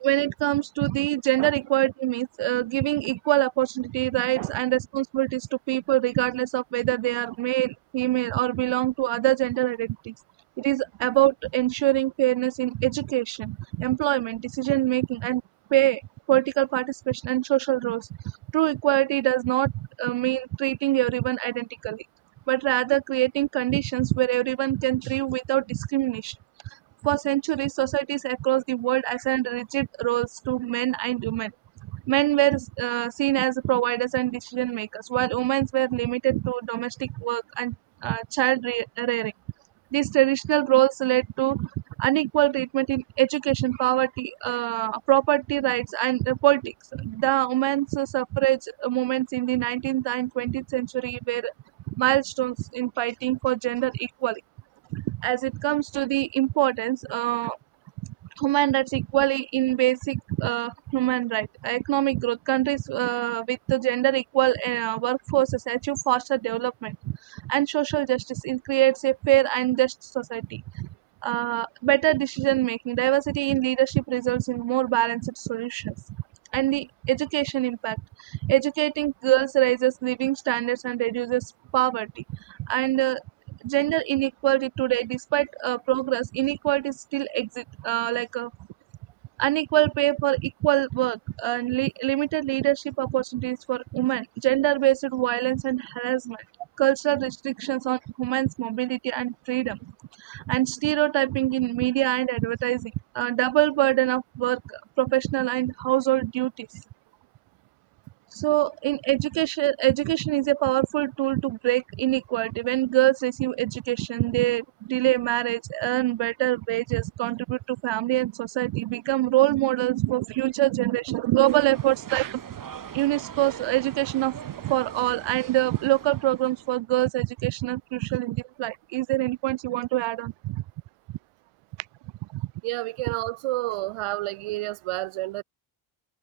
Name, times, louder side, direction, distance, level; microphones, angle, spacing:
voice 1, 0.0-10.1 10.6-15.4 15.7-16.0 16.3-22.1 22.5-26.4 26.6-31.5 31.9-37.7 38.0-39.3 39.9-41.7 42.0-51.5 51.9-54.4 54.9-57.6 58.4-70.9 71.2-75.9 76.5-83.2 83.6-88.5 89.4-96.4 96.8-99.8 100.2-106.8 108.3-122.4 122.9-124.4 124.6-130.6 132.3-132.5, right 16 dB, 60° right, 0.7 m, -25 dB
sound 1, 121.4-126.8, right 8 dB, 40° right, 2.0 m, -41 dB
voice 2, 132.6-135.4, right 19 dB, 85° right, 2.0 m, -30 dB
cardioid pair, 95°, 50 cm